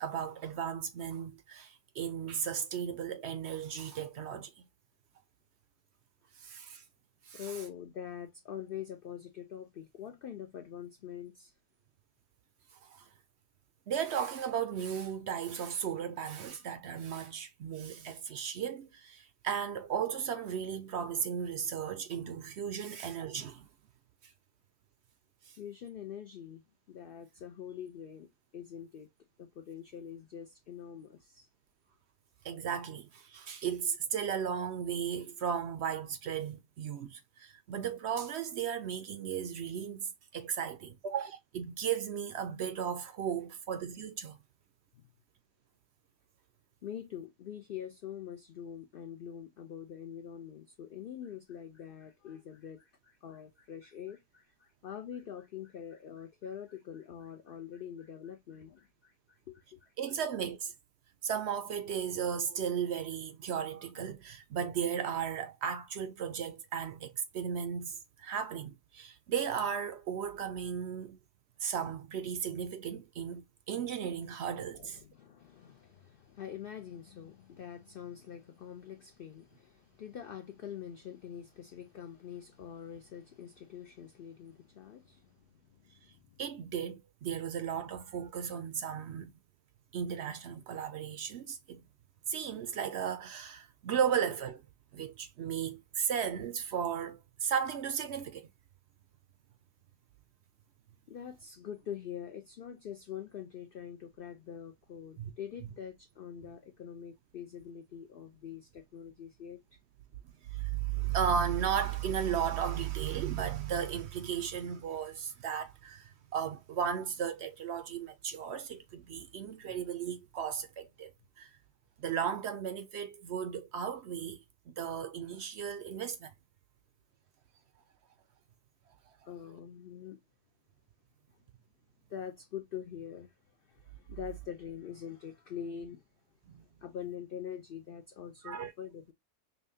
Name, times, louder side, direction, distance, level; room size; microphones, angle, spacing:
voice 1, 0.0-4.7 6.4-6.8 7.2-7.6 12.8-13.1 13.9-23.7 24.2-24.3 25.4-25.6 32.4-44.4 60.0-60.7 61.2-71.2 71.6-75.0 86.4-89.3 89.9-91.8 92.3-94.6 94.9-98.5 105.2-105.3 110.5-121.1 121.4-121.5 122.0-126.3 136.5-136.7 138.4-138.7, right 8 dB, 65° right, 0.7 m, -35 dB
voice 2, 7.3-11.5 16.0-16.1 25.6-29.1 29.4-31.5 44.9-45.0 46.8-59.9 74.7-86.4 101.1-109.8 129.2-130.2 132.1-136.0 136.6-139.1, left 9 dB, 60° left, 0.6 m, -45 dB
5.5 x 2.3 x 2.7 m
omnidirectional pair, 1.5 m